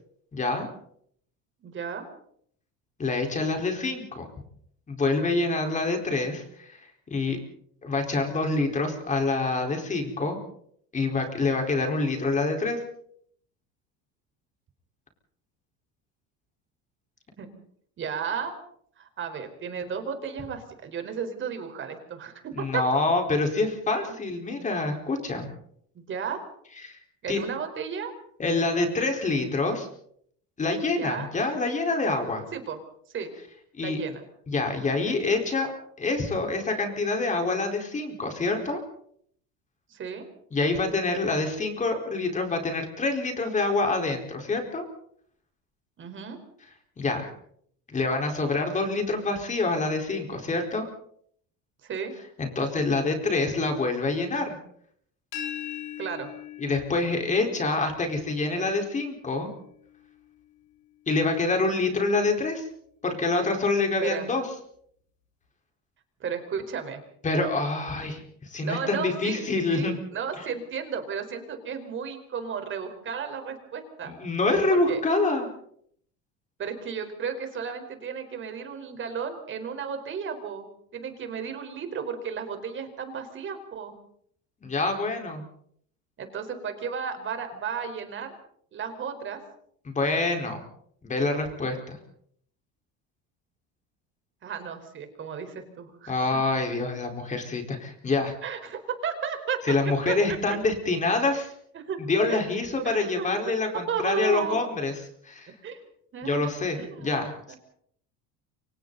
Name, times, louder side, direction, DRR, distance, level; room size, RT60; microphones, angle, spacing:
voice 1, 0.3-0.7 3.0-4.3 4.9-6.8 7.1-7.4 7.8-10.4 10.9-12.8 22.5-25.5 26.8-27.0 27.3-27.4 28.4-29.9 30.6-32.4 33.7-34.0 34.5-35.7 36.0-38.8 40.5-44.8 47.0-47.3 47.9-50.8 52.4-54.5 56.6-59.5 61.1-62.7 63.0-64.4 67.2-69.9 74.0-75.5 84.6-85.4 89.8-90.6 91.0-92.0 96.1-98.3 99.6-101.5 102.1-104.9 105.2-105.5 106.3-107.6, left 3 dB, 20° left, 3 dB, 4.5 m, -26 dB
voice 2, 1.6-2.1 17.4-17.5 18.0-18.5 19.0-22.8 25.9-26.4 27.2-28.1 31.0-31.3 32.5-32.8 33.1-33.3 33.8-34.2 39.9-40.2 46.0-46.4 51.8-52.1 56.0-56.3 64.0-64.3 66.2-67.0 68.6-74.1 74.7-75.0 76.6-80.7 80.9-83.9 86.2-88.3 88.7-89.4 94.4-96.2 98.4-100.4 101.7-102.0 102.3-102.5 102.8-103.4 103.7-104.6 105.6-105.8 106.1-106.5 106.7-107.1 107.5-107.6, right 6 dB, 35° right, 7 dB, 4.6 m, -33 dB
sound 1, 55.3-61.1, left 10 dB, 80° left, 7.2 m, -42 dB
28.5 x 25.5 x 4.1 m, 0.65 s
cardioid pair, 145°, 33 cm